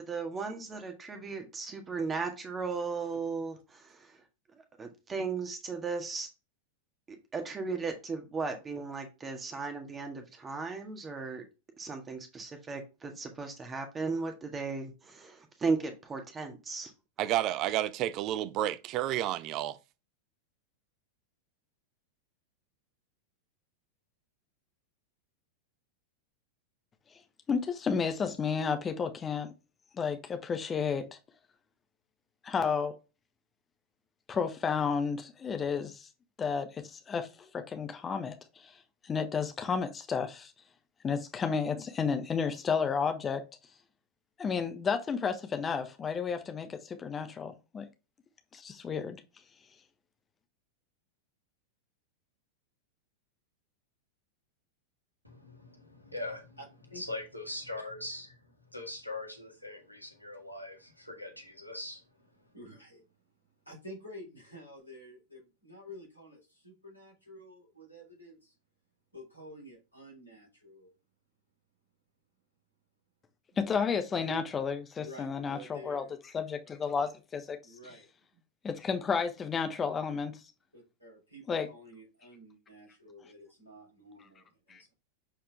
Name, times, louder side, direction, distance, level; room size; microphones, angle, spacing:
voice 1, 0.0-4.2 4.8-6.3 7.1-11.4 11.8-16.9, right 4 dB, 20° right, 1.7 m, -36 dB
voice 2, 17.2-19.8, right 13 dB, 40° right, 0.4 m, -30 dB
voice 3, 27.5-29.5 29.9-31.0 32.4-32.9 34.3-36.1 36.4-37.3 37.5-38.7 39.0-40.5 41.0-43.4 44.4-47.9 48.5-49.2 73.6-76.0 76.3-77.6 78.6-80.3 81.5-81.7 84.7-84.8, left 6 dB, 20° left, 1.2 m, -32 dB
voice 4, 55.2-56.6 57.0-58.4 58.7-62.0, left 2 dB, 90° right, 1.7 m, -41 dB
voice 5, 62.5-63.1 63.6-68.5 69.1-70.9 74.9-76.1 77.6-78.1 80.7-84.9, equal, 85° left, 4.5 m, -50 dB
7.5 x 4.4 x 3.4 m
figure-of-eight pair, 90°, 0 cm